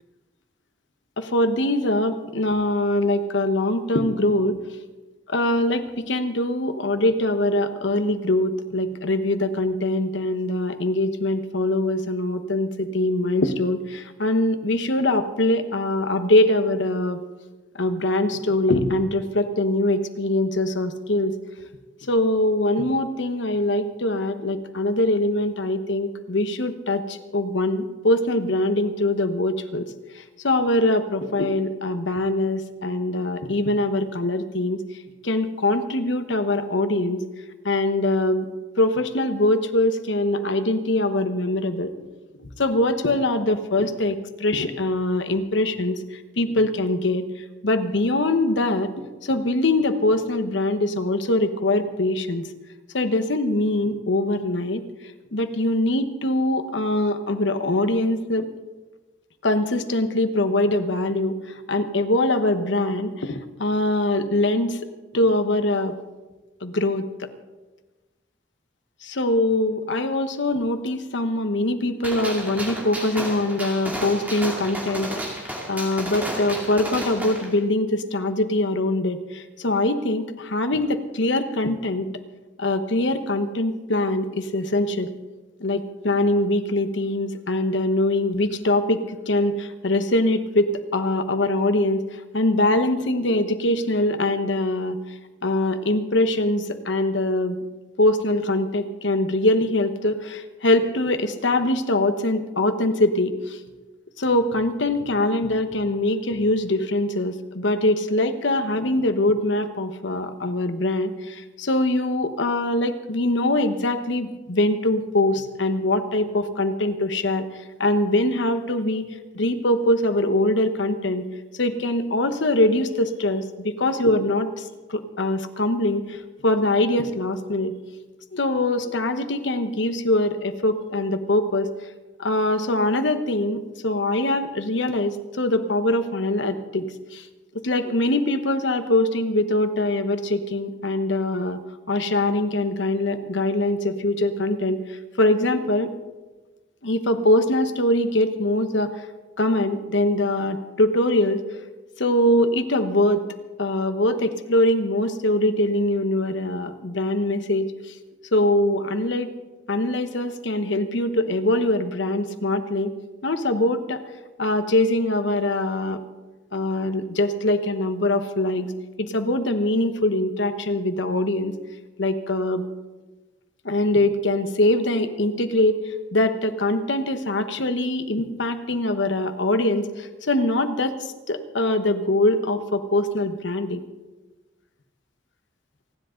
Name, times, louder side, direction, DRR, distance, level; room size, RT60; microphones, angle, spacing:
voice 1, 1.2-4.6 5.3-17.2 17.7-21.3 22.0-29.9 30.1-34.8 35.2-37.2 37.6-38.5 38.8-41.9 42.4-47.2 47.6-48.9 49.2-52.4 52.9-54.8 55.3-58.5 59.4-61.4 61.7-64.8 65.1-65.9 66.6-67.3 69.0-82.1 82.6-85.1 85.6-95.0 95.4-97.6 98.0-103.6 104.2-117.4 117.8-119.0 119.3-121.2 121.6-127.7 128.3-131.7 132.2-137.3 137.5-141.6 141.9-145.9 146.8-148.9 149.4-151.4 152.0-153.2 153.6-157.9 158.3-159.3 159.7-162.9 163.2-164.0 164.4-166.0 166.5-168.7 169.0-171.5 172.0-172.6 173.6-183.8, left 1 dB, 75° left, 9 dB, 1.1 m, -23 dB
Gunshot gunfire, 72.0-77.5, equal, 10° right, 2.6 m, -32 dB
28.5 x 10.5 x 3.9 m, 1.2 s
head